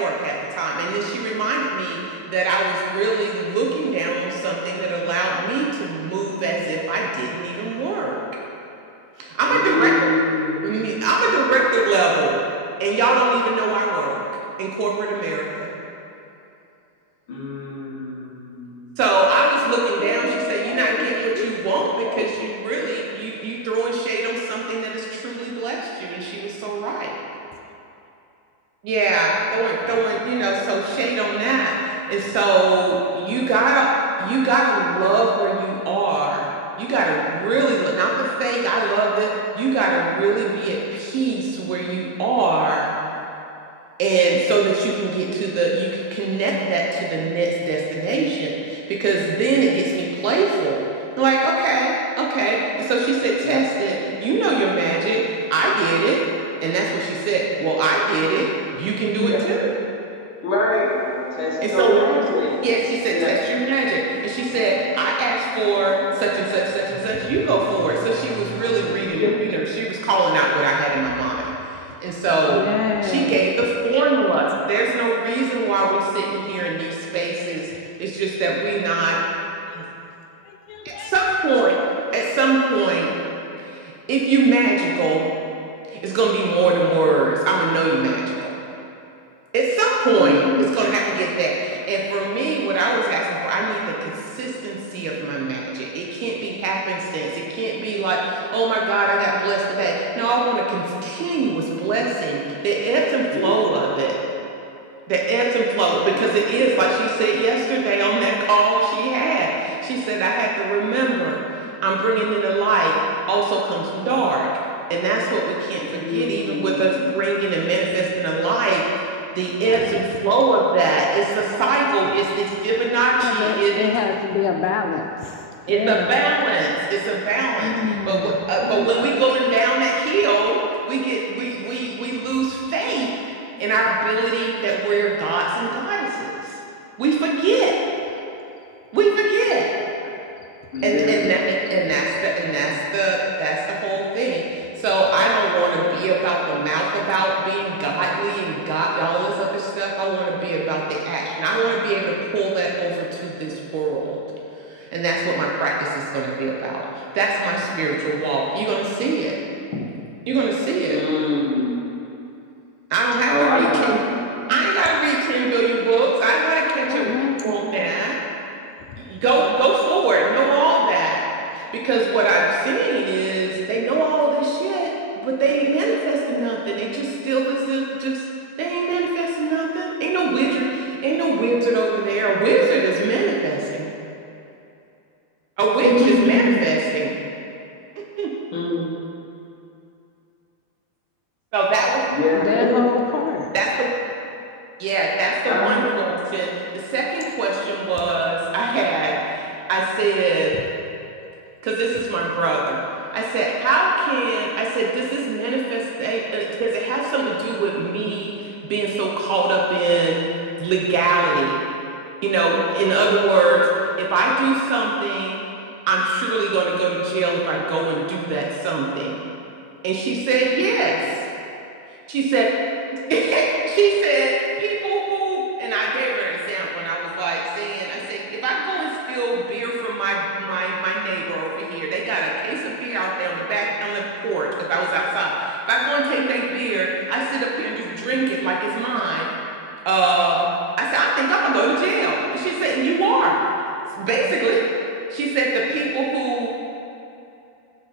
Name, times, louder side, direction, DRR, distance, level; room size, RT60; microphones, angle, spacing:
voice 1, 0.0-8.2 9.4-10.3 10.6-12.4 12.8-14.2 14.6-15.7 19.0-27.1 28.8-33.9 34.2-36.5 36.8-39.3 39.6-42.9 44.0-50.8 51.2-56.2 56.6-59.7 61.6-62.0 62.6-72.6 73.0-77.7 78.0-79.2 79.8-79.9 80.9-81.7 82.1-83.1 83.6-85.3 85.9-88.6 89.5-90.4 90.7-104.1 105.1-113.0 113.3-114.5 114.9-123.9 125.7-133.3 133.6-136.6 137.0-137.7 138.9-139.7 140.8-141.4 141.7-154.2 154.7-159.4 160.3-161.0 161.9-162.2 162.9-164.0 164.5-167.1 167.4-168.2 169.0-171.2 171.5-174.9 175.2-178.2 178.6-183.9 185.6-187.2 188.0-188.3 191.5-192.0 193.5-193.9 194.8-200.5 201.6-202.8 203.1-210.3 210.6-211.6 212.2-215.4 215.9-219.2 219.8-221.2 222.1-222.5 223.0-239.3 239.9-240.5 240.8-243.3 243.6-243.7 243.9-244.6 245.1-246.5, right 3 dB, 80° right, -1 dB, 2.8 m, -21 dB
voice 2, 9.5-10.8 17.3-18.9 30.3-30.8 53.4-53.6 59.2-59.4 60.4-60.9 61.3-62.5 63.1-63.3 69.1-69.3 90.1-90.7 103.3-103.5 115.9-117.1 128.6-129.1 140.7-141.2 160.9-161.7 163.3-164.2 185.8-186.6 188.5-188.9 192.1-192.8 195.4-195.8, left 2 dB, 55° left, -5 dB, 1.4 m, -23 dB
voice 3, 20.0-21.1 21.4-21.5 21.8-22.3 72.5-73.4 76.6-76.7 79.7-79.9 80.5-81.3 119.7-120.0 123.2-126.1 127.6-128.3 166.9-167.4 192.3-193.5, left 7 dB, 85° left, 3 dB, 2.5 m, -26 dB
sound 1, 60.7-69.1, left 1 dB, 45° right, 4.0 m, -35 dB
13.0 x 9.5 x 4.2 m, 2.7 s
omnidirectional pair, 4.5 m